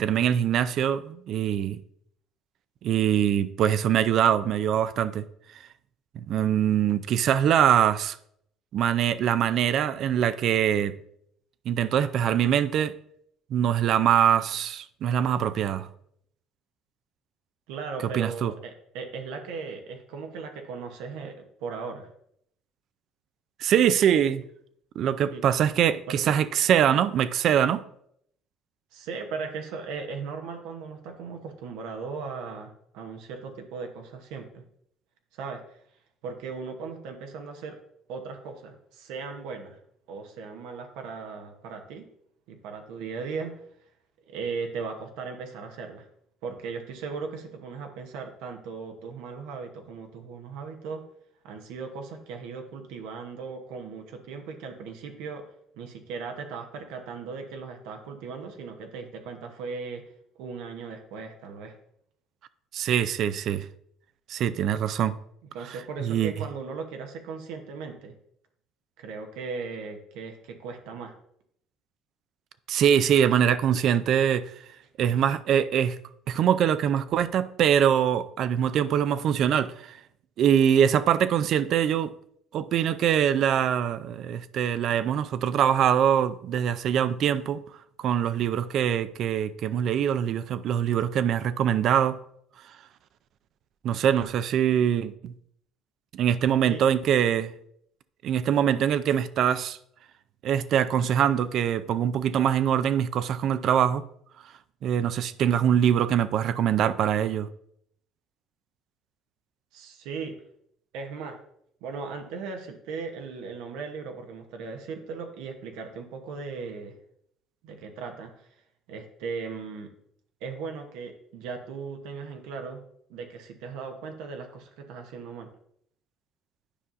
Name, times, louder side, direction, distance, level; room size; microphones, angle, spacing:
voice 1, 0.0-1.8 2.8-5.2 6.1-8.2 8.7-10.9 11.7-12.9 13.5-15.9 18.1-18.5 23.6-24.4 25.0-27.8 62.7-63.7 64.3-65.1 65.7-66.3 72.7-74.5 75.0-76.0 76.3-80.0 80.4-82.1 82.5-87.6 88.0-92.2 93.8-95.3 96.1-97.5 98.2-99.8 100.4-104.0 104.8-107.5, right 9 dB, 55° right, 0.4 m, -23 dB
voice 2, 17.7-22.1 25.3-25.4 26.1-26.3 28.9-34.7 35.3-35.8 36.2-37.8 38.1-39.8 40.1-42.1 42.5-43.6 44.3-46.1 46.4-51.0 51.4-55.5 55.8-60.1 60.4-61.8 65.5-68.1 69.0-71.1 96.6-96.8 109.7-110.4 110.9-111.4 111.8-116.9 117.6-118.5 118.9-119.9 120.4-122.8 123.1-125.5, right 5 dB, 85° right, 0.9 m, -37 dB
9.9 x 5.5 x 2.5 m
cardioid pair, 120°, 0 cm